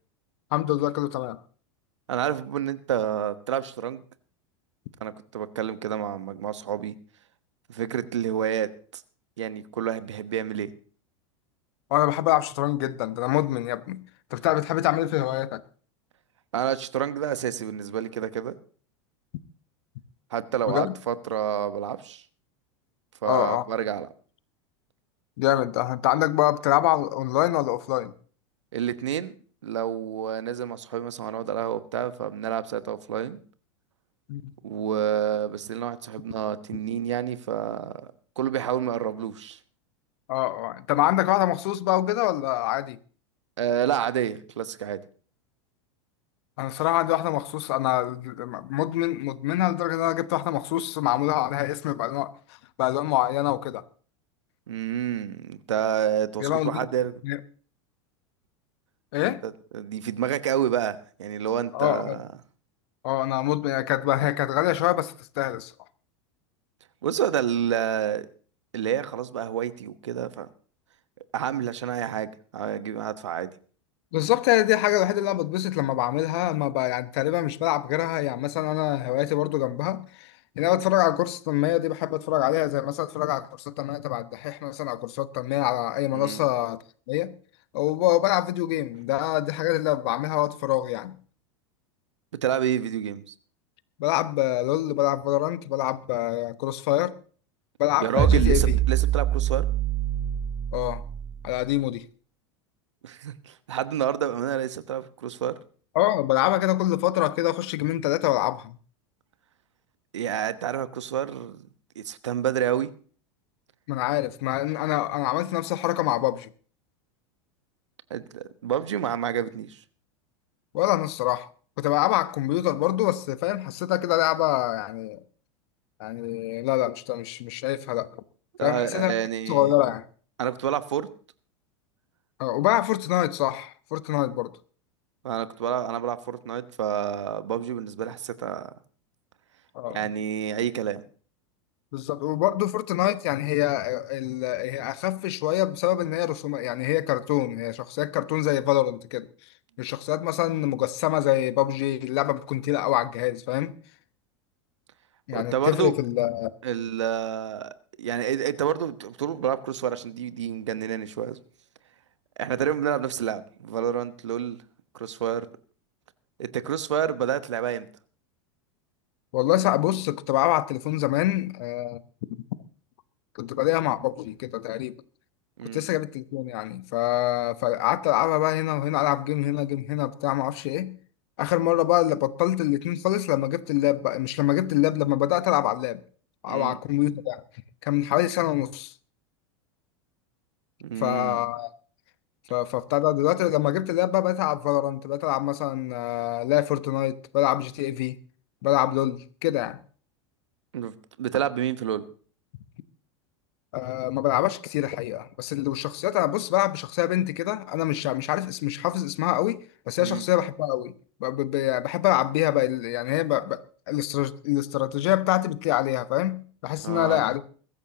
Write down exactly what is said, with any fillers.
الحمد لله كله تمام. انا عارف ان انت بتلعب شطرنج. انا كنت بتكلم كده مع مجموعة صحابي في فكرة الهوايات. يعني كل واحد بيحب يعمل ايه؟ وانا بحب العب شطرنج جدا، ده انا مدمن يا ابني. انت بتاع بتحب تعمل ايه في هواياتك؟ انا الشطرنج ده اساسي بالنسبة لي كده كده. حتى لو قعدت بجد؟ فترة بلعبش اه اه. فبرجع العب. جامد ده. انت عندك بقى بتلعبها على اونلاين ولا اوفلاين؟ الاتنين، لو نازل مع صحابي مثلا هنقعد على القهوة وبتاع فبنلعب ساعتها اوفلاين. وبس لنا واحد صاحبنا تنين يعني فكله بيحاول ما يقربلوش. اه اه. انت ما عندك واحده مخصوص بقى وكده ولا عادي؟ آه لا، عادية كلاسيك عادي. انا الصراحه عندي واحده مخصوص، انا مدمن مدمنها لدرجه ان انا جبت واحده مخصوص معمولها عليها اسم بالوان بالوان معينه وكده. امم انت جايبها اتواصلت مع حد؟ اونلاين. انت ايه؟ دي في دماغك قوي بقى يعني اللي هو انت. اه اه. اه انا مدمن، هي كانت هي كانت غاليه شويه بس تستاهل الصراحه. بص، هو ده ال- اللي هي خلاص بقى هوايتي وكده فهعمل عشان اي حاجه هجيب هدفع عادي. بالظبط، هي دي الحاجة الوحيدة اللي أنا بتبسط لما بعملها، ما ب... يعني تقريبا مش بلعب غيرها. يعني مثلا أنا هواياتي برضو جنبها إن أنا بتفرج على كورس التنمية دي، بحب أتفرج عليها. زي مثلا أتفرج على كورسات تنمية تبع الدحيح مثلا، أو كورسات تنمية على أي امم منصة تنمية. وب- وبلعب فيديو جيم. ده دي الحاجات اللي بعملها وقت فراغي يعني. بتلعب ايه فيديو جيمز؟ بلعب آه، لول، بلعب فالورانت، بلعب آه، كروس فاير، يا بلعب جي راجل، تي اي لسه بت... في. لسه بتلعب كروس فاير؟ اه، على قديمه دي. لحد النهارده بامانه لسه بتلعب كروس فاير؟ اه بلعبها كده كل فترة، كده أخش جيمين تلاتة وألعبها. يعني انت عارف الكروس فاير سبتها من بدري قوي. ما أنا عارف، ما أنا أنا عملت نفس الحركة مع بابجي. بابجي ما ما عجبتنيش. ولا انا الصراحه كنت بلعبها على الكمبيوتر برضو، بس فاهم حسيتها كده لعبه يعني. يعني لا لا، مش مش مش شايفها، لا. فاهم آه، حسيتها يعني صغيره يعني. انا كنت بلعب فورت. آه، وبلعب فورتنايت، صح، فورتنايت برضو. انا كنت بلعب انا بلعب فورتنايت فبابجي بالنسبه لي حسيتها اه يعني اي كلام. بالظبط. وبرضو فورتنايت يعني هي ال... هي اخف شويه بسبب ان هي رسوم، يعني هي كرتون، هي شخصيات كرتون زي فالورنت كده. مش شخصيات مثلا مجسمه زي بابجي، اللعبه بتكون تقيله قوي على الجهاز، فاهم. يعني وانت بتفرق في برضو ال... ال يعني انت برضو بتقول بلعب كروس فاير عشان دي دي مجنناني شويه. احنا تقريبا بنلعب نفس اللعب، فالورانت، لول، كروس فاير. انت كروس فاير بدأت لعبها امتى؟ والله ساعة بص كنت بلعبها على التليفون زمان. آه، كنت بلاقيها مع بابجي كده تقريبا. كنت لسه امم جايب التليفون يعني ف... فقعدت العبها بقى هنا وهنا، العب جيم هنا جيم هنا بتاع ما اعرفش ايه. اخر مره بقى اللي بطلت الاتنين خالص لما جبت اللاب بقى، مش لما جبت اللاب، لما بدات العب على اللاب او على امم الكمبيوتر يعني. كان من حوالي سنه ونص. ف امم ف فابتدى دلوقتي لما جبت اللاب بقى بقيت العب فالورانت، بقيت العب مثلا آه، لا فورتنايت، بلعب جي تي اي في، بلعب لول كده يعني. بتلعب بمين في لول؟ أه ما بلعبهاش كتير الحقيقة، بس اللي والشخصيات أنا بص بلعب بشخصية بنت كده، أنا مش مش عارف اسم، مش حافظ اسمها قوي، بس هي شخصية امم بحبها قوي. ب- ب- ب- بحب ألعب بيها بقى، يعني هي ب... ب... الاسترا- الاستراتيجية بتاعتي بتليق عليها، فاهم، بحس إنها لايقة اه، عليها.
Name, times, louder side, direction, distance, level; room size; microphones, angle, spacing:
voice 1, 0.5-1.4 11.9-14.0 14.3-15.6 20.7-20.9 23.3-23.6 25.4-28.1 34.3-34.5 36.7-36.8 40.3-43.0 46.6-52.3 52.8-53.8 56.4-56.9 57.2-57.4 59.1-59.4 61.7-62.2 63.0-65.7 74.1-80.3 80.6-86.8 87.1-87.3 87.7-91.2 94.0-97.1 97.8-98.8 100.7-101.0 101.4-102.0 105.9-108.8 113.9-116.5 120.7-121.5 121.8-125.2 126.0-128.1 128.6-129.1 129.5-130.0 132.4-134.5 139.7-140.1 141.9-149.3 149.8-153.8 155.3-156.5 169.3-172.0 172.3-172.4 173.4-175.0 175.7-181.0 181.4-186.0 186.4-187.4 187.8-188.9 191.0-191.7 192.5-198.2 198.6-199.8 203.7-209.6 209.9-210.9 211.2-217.5, left 16 dB, 60° left, 1.0 m, -25 dB
voice 2, 2.1-4.0 5.0-6.9 7.7-9.0 9.4-10.7 16.5-18.5 20.3-22.2 23.2-24.1 28.7-29.3 29.6-33.4 34.6-37.9 38.4-39.6 43.6-45.0 54.7-57.2 59.2-62.3 67.0-68.3 68.7-70.5 71.3-73.5 86.1-86.4 92.4-93.3 98.0-99.7 103.0-105.6 110.1-111.6 111.9-112.9 118.1-119.8 128.6-129.7 130.4-131.1 135.2-138.7 139.9-141.0 155.3-155.9 156.6-161.4 162.4-164.6 164.9-165.5 166.4-167.9 175.6-175.9 186.5-186.8 190.8-191.4 200.7-202.0 210.0-210.2 216.8-217.3, right 10 dB, 75° right, 1.2 m, -28 dB
sound 1, 98.2-101.6, right 10 dB, 30° right, 0.7 m, -24 dB
22.0 x 13.5 x 2.9 m
hypercardioid pair, 90°, 15 cm